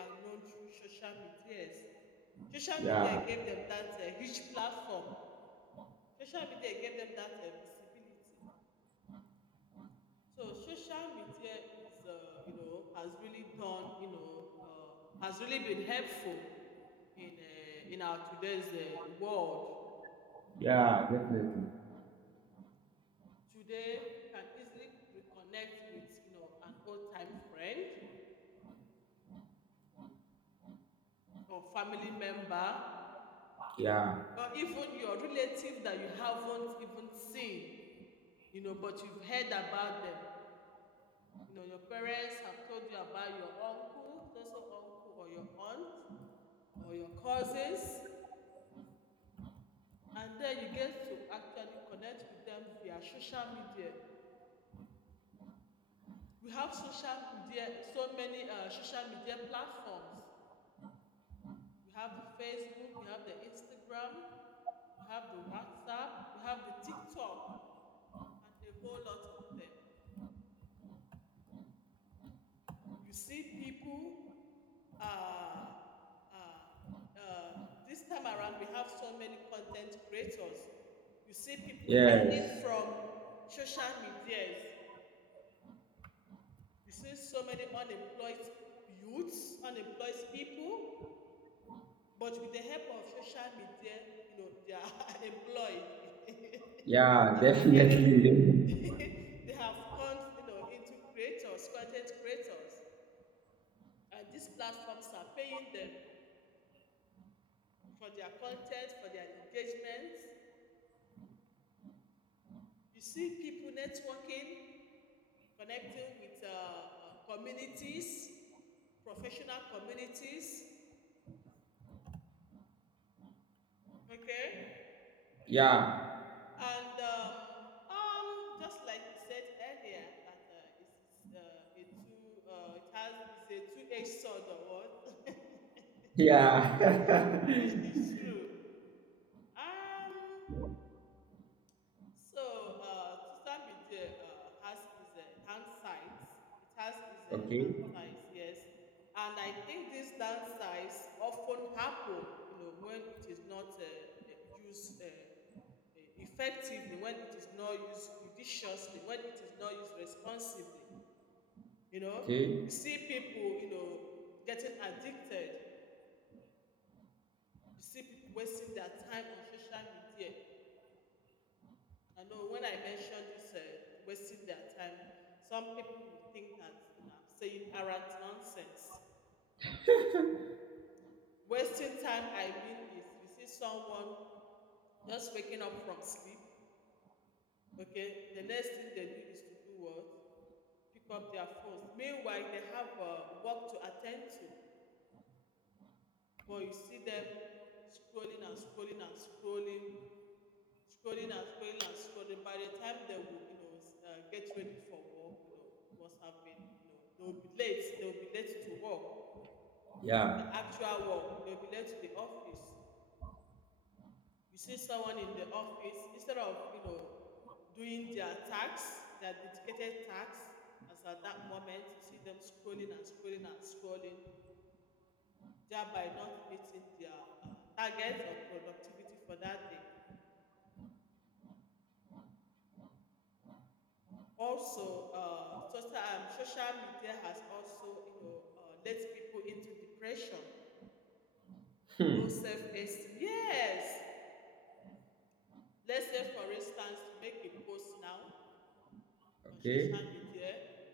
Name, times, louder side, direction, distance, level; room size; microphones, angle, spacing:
voice 1, 0.0-1.7 2.5-5.1 6.2-7.5 7.9-8.1 10.4-16.4 17.2-19.6 23.5-24.1 24.3-27.9 31.5-32.8 34.4-37.7 38.5-40.2 41.5-45.9 46.8-48.0 50.1-53.9 56.4-60.1 61.9-64.2 65.0-67.4 68.4-69.7 73.0-74.1 75.0-75.7 76.3-76.7 77.1-77.6 77.9-80.6 81.3-83.0 83.5-84.6 86.9-88.4 88.9-90.8 92.2-95.9 96.2-96.6 97.3-98.0 98.7-102.7 104.1-105.9 108.0-110.1 112.9-114.6 115.6-118.3 119.1-120.6 124.1-124.6 126.6-129.0 129.3-130.7 131.3-135.6 137.6-138.5 139.5-140.4 142.3-143.2 143.4-146.1 146.8-148.6 149.1-155.3 156.0-160.8 161.9-162.3 162.7-164.0 164.5-165.5 167.8-170.3 172.2-175.0 175.5-176.7 177.0-178.9 181.5-184.2 185.1-186.4 187.8-190.0 191.1-194.5 196.5-197.4 198.1-199.9 201.0-205.7 206.0-206.6 206.8-209.0 210.5-212.7 214.5-217.1 217.7-220.3 221.0-221.8 222.1-224.2 225.7-229.8 234.4-239.1 239.3-239.8 240.0-240.5 242.1-244.0 245.8-248.3 249.5-250.1 250.3-250.6, left 6 dB, 60° left, 1.6 m, -44 dB
voice 2, 2.8-3.2 5.8-5.9 8.4-8.5 9.1-9.2 9.8-9.9 12.5-12.6 14.6-14.7 15.1-15.2 17.2-17.3 17.8-17.9 19.0-19.1 20.3-22.0 24.8-24.9 27.3-27.4 28.6-28.7 29.3-29.4 30.0-30.1 30.6-30.8 31.3-31.4 33.6-34.3 41.3-41.5 44.5-44.7 45.4-45.5 46.8-46.9 48.8-48.9 49.4-49.5 50.1-50.2 55.4-55.5 60.8-60.9 61.4-61.6 65.0-65.1 65.5-65.6 66.9-67.0 67.5-67.6 68.1-68.3 69.5-69.6 70.2-70.3 70.8-71.0 71.5-71.6 72.2-72.3 72.9-73.0 73.5-73.6 75.6-75.7 76.8-77.1 77.6-77.7 81.9-82.4 85.7-85.8 91.7-91.8 96.9-99.0 111.2-111.3 111.8-111.9 112.5-112.7 119.2-119.3 121.3-121.4 121.9-122.2 125.5-126.2 131.2-131.4 131.9-132.0 136.2-138.3 140.5-140.8 147.3-148.0 160.9-161.0 162.3-162.7 178.9-179.0 179.6-180.6 187.7-187.8 209.9-210.5 213.2-213.3 214.7-214.8 217.5-217.6 225.4-225.5 227.4-227.6 230.8-230.9 232.1-232.2 233.5-233.6 234.1-234.2 235.5-235.7 241.5-241.6 241.9-242.3 244.8-245.0 248.9-249.0 249.5-250.1, right 6 dB, 30° right, 0.4 m, -31 dB
15.5 x 15.0 x 5.3 m
cardioid pair, 110°, 17 cm